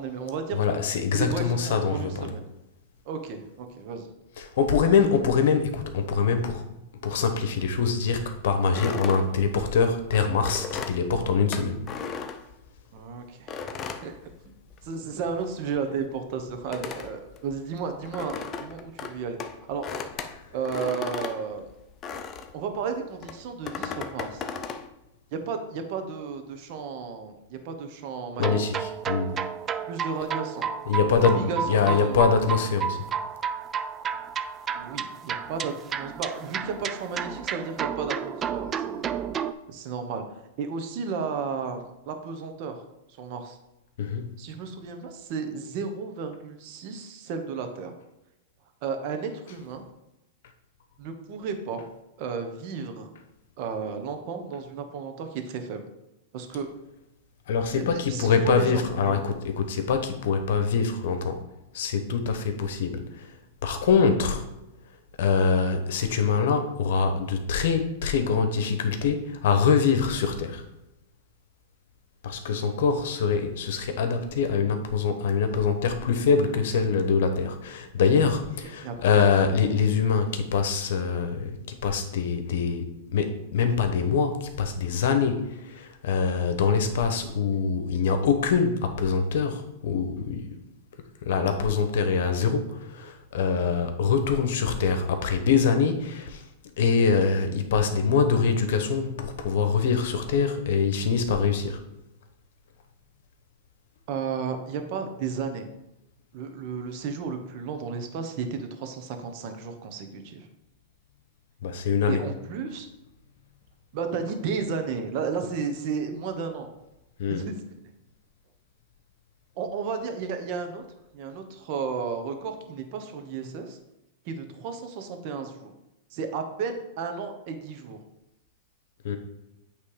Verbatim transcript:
mais on va dire Voilà, c'est que les lois, elles exactement sont ça dont complètement je veux parler. injustes. Ok, ok, vas-y. On pourrait même, on pourrait même, écoute, on pourrait même pour, pour simplifier les choses, dire que par magie, on a un téléporteur Terre-Mars qui téléporte en une semaine. Ok. C'est c'est un autre sujet, la téléportation. Allez, euh, vas-y, dis-moi, dis-moi, dis-moi où tu veux y aller. Alors, euh, on va parler des conditions de vie sur Mars. Il n'y a pas, y a pas de, de champ, y a pas de champ magnétique, Magnétique. plus de radiation. Il n'y a pas d'at- il y a, il y a pas d'atmosphère aussi. Oui, il n'y a pas d'atmosphère. Bah, vu qu'il n'y a pas de champ magnétique, ça veut dire qu'il n'y a pas d'atmosphère. C'est normal. Et aussi la, la pesanteur sur Mars. Mhm. Si je me souviens bien, c'est zéro virgule six celle de la Terre. Euh, un être humain ne pourrait pas euh, vivre euh, longtemps dans une apesanteur qui est très faible. Parce que Alors, c'est pas qu'il si pourrait pas par vivre. exemple, Alors, écoute, écoute, c'est pas qu'il pourrait pas vivre longtemps. C'est tout à fait possible. Par contre, euh, cet humain-là aura de très très grandes difficultés à revivre sur Terre. Parce que son corps serait, se serait adapté à une apesan- à une apesanteur plus faible que celle de la Terre. D'ailleurs, il y a- euh, les, les humains qui passent, euh, qui passent des, des, mais même pas des mois, qui passent des années euh, dans l'espace où il n'y a aucune apesanteur, où la, l'apesanteur est à zéro, euh, retournent sur Terre après des années et euh, ils passent des mois de rééducation pour pouvoir revivre sur Terre et ils finissent par réussir. Euh, Il n'y a pas des années. Le, le- le séjour le plus long dans l'espace, il était de trois cent cinquante-cinq jours consécutifs. Bah, c'est une Et année. en plus, bah, t'as dit des années. Là, là c'est c'est moins d'un an. Mhm. On, on va dire, il y a, il y a un autre, il y a un autre euh, record qui n'est pas sur l'I S S, qui est de trois cent soixante et onze jours. C'est à peine un an et dix jours. Mhm.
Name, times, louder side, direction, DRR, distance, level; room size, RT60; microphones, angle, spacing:
voice 1, 0.0-0.8 1.1-2.4 3.1-4.0 4.7-4.8 12.9-13.7 14.0-14.2 14.8-19.4 19.7-19.9 20.5-21.7 22.5-24.5 25.3-28.7 29.3-29.4 29.9-30.7 31.1-32.3 34.7-39.0 39.7-40.2 40.6-42.8 43.2-43.6 44.4-47.9 48.8-49.8 51.0-51.8 52.2-53.1 53.6-55.8 56.3-56.7 57.7-59.2 78.8-78.9 104.1-105.7 106.3-110.5 112.1-112.9 113.9-116.7 117.3-117.5 119.6-120.8 121.1-123.8 124.2-125.7 126.1-128.0, right 5 dB, 45° right, 6 dB, 1.0 m, -33 dB
voice 2, 0.5-2.3 4.4-6.6 7.0-11.8 28.4-29.4 30.9-33.1 44.0-44.3 57.5-61.4 61.7-63.3 63.6-64.5 65.2-70.6 72.2-81.6 81.8-90.4 91.2-96.4 96.8-101.8 111.6-112.2 117.2-117.5 129.0-129.2, left 5 dB, 70° left, 8 dB, 1.1 m, -24 dB
sound 1, 8.7-13.0 13.5-15.0 15.2-22.6 23.2-24.9, left 6 dB, 25° left, 0.6 m, -36 dB
sound 2, 28.4-39.5, right 7 dB, 20° right, 0.3 m, -31 dB
8.6 x 3.2 x 5.0 m, 0.92 s
supercardioid pair, 150°, 0 cm